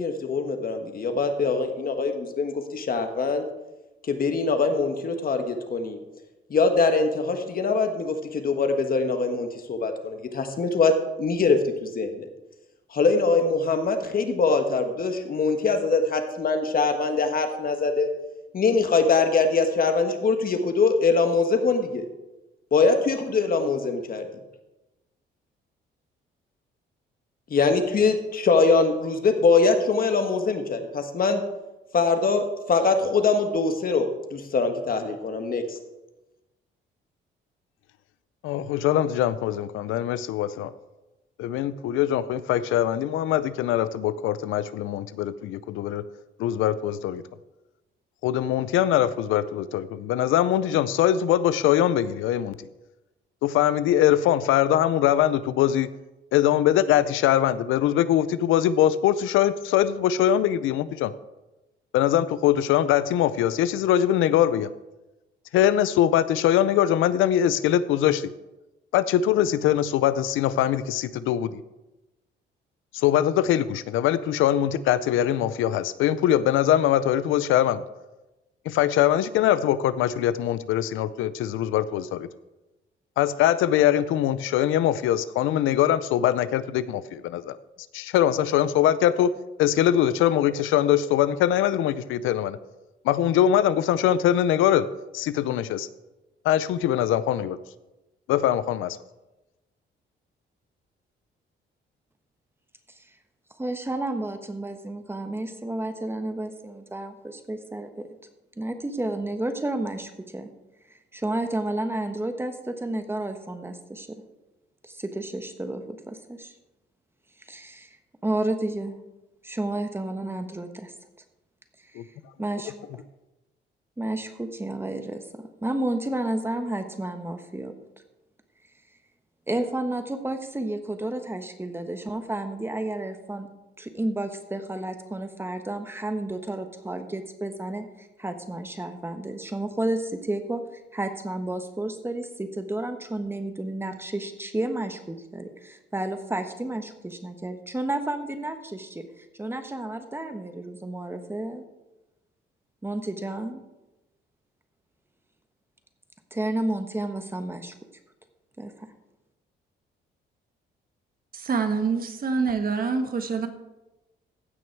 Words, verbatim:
گرفتی قربونت برم دیگه، یا باید به آقای این آقای روزبه میگفتی شهروند که بری این آقای مونتی رو تارگت کنی، یا در انتهاش دیگه نباید میگفتی که دوباره بذارین آقای مونتی صحبت کنه دیگه، تصمیم تو باید میگرفتی تو ذهنت. حالا این آقای محمد خیلی باحال‌تر بود، داداش مونتی از ازت حتما شهرونده حرف نزده، نمیخوای برگردی از شهروندیش، برو تو یک و دو اعلام موضع کن دیگه، باید تو یک و دو اعلام موضع میکردی. یعنی توی شایان روزبه باید شما اعلام موضع میکردی. پس من فردا فقط خودم و دو سه رو دوست دارم که تحلیل کنم. نکست. خوشحالم تو جمع بازی میکنم. دنی مرسی بابت ران. ببین پوریا جان، خب این فک شهروندی محمدی که نرفته با کارت مجهول مونتی بره تو یک و دو بره روز بر تو بازی تارگت کنه. خود مونتی هم نرفت روز بر تو بازی تارگت کنه. به نظر مونتی جان ساید تو باید با شایان بگیری. آیه مونتی تو فهمیدی عرفان فردا همون روند رو تو بازی ادامه بده، قطعی شهرونده. به روز به گفتی تو بازی پاسپورت شاید ساید تو با شایان بگیری دیگه مونتی جان. به نظرم تو خودت شایان قطعی مافیاست. یه چیزی راجع به نگار بگم. ترن صحبت شایان نگار جان من دیدم یه اسکلت گذاشتی. بعد چطور رسید ترن صحبت سینا فهمیدی که سیت دو بودی؟ صحبتاتو خیلی گوش میدم ولی تو شایان مونتی قطعی به یقین مافیا هست. ببین پوریا به نظر محمد طاهری تو بازی شهروند بود. این فکت شهروندیش که نرفته با کارت مشغولیت مونتی بره سینا رو تو چیز روز برای تو بازی تارگت کنه. پس قطع به یقین تو مونتی شایان یه مافیاست. خانم نگارم صحبت نکرد تو دک مافیا به نظر. چرا مثلا شایان صحبت کرد تو اسکلت گذاشت؟ چرا موقعی که شایان داشت صحبت میکرد نیومدی رو مایکش بگی ترن منه؟ من خب اونجا اومدم گفتم شایان ترن نگاره سیت دو نشسته. مشکوکی به نظرم خانم نگار. بفرما خانم مسعود. خوشحالم باهاتون بازی میکنم. مرسی بابت ران بازی. امیدوارم خوش بگذره بهتون. نه دیگه نگار چرا مشکوکه؟ شما احتمالاً اندروید دستت، نگار آیفون دستشه. سیتش اشتباه بود واسش. آره دیگه شما احتمالاً اندروید دستت. مشکوک مشکوکی آقای رضا. من مونتی به نظرم حتما مافیا بود. عرفان ناتو باکس یک و دو رو تشکیل داده. شما فهمیدی اگر عرفان تو این باکس دخالت کنه فردا هم همین دوتا رو تارگت بزنه حتما شهرونده. شما خودت سیت یک رو حتما بازپرس داری، سیت دو هم چون نمیدونی نقشش چیه مشکوک داری و الان فکتی مشکوکش نکردی چون نفهمیدی نقشش چیه. شما نقش همه رو در میاری روز معارفه مونتی جان. ترن مونتی هم واسه مشکوک بود. بفهم. سلام دوستان، نگارم. خوشحالم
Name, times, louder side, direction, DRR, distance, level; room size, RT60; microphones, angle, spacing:
voice 1, 0.0-3.5 4.0-6.0 6.5-12.3 12.9-18.1 18.5-22.0 22.7-24.2 27.5-31.4 31.9-35.8, left 4 dB, 45° left, 6 dB, 1.5 m, -23 dB
voice 2, 38.4-40.7 41.4-46.0 46.4-47.2 48.2-52.6 53.4-55.9 56.3-61.1 61.9-64.7 65.5-68.3 68.9-71.6 72.9-77.8 78.7-82.3 83.2-87.6 87.9-89.3 89.6-92.6 93.0-94.9 95.1-95.9 96.4-97.6 98.3-99.0 122.0-122.1, left 11 dB, 85° left, 16 dB, 0.6 m, -22 dB
voice 3, 103.6-108.1 108.6-110.5 111.1-114.2 114.8-116.5 117.5-117.9 118.2-119.0 119.4-120.9 121.9-122.0 122.4-123.0 124.0-127.7 129.5-133.5 133.8-140.6 140.9-151.6 152.8-153.6 156.3-157.7 158.6-158.9, right 1 dB, 10° right, 7 dB, 1.2 m, -31 dB
voice 4, 161.4-163.5, right 5 dB, 45° right, 8 dB, 1.3 m, -26 dB
15.5 x 6.2 x 4.6 m, 1.0 s
cardioid pair, 90°, 20 cm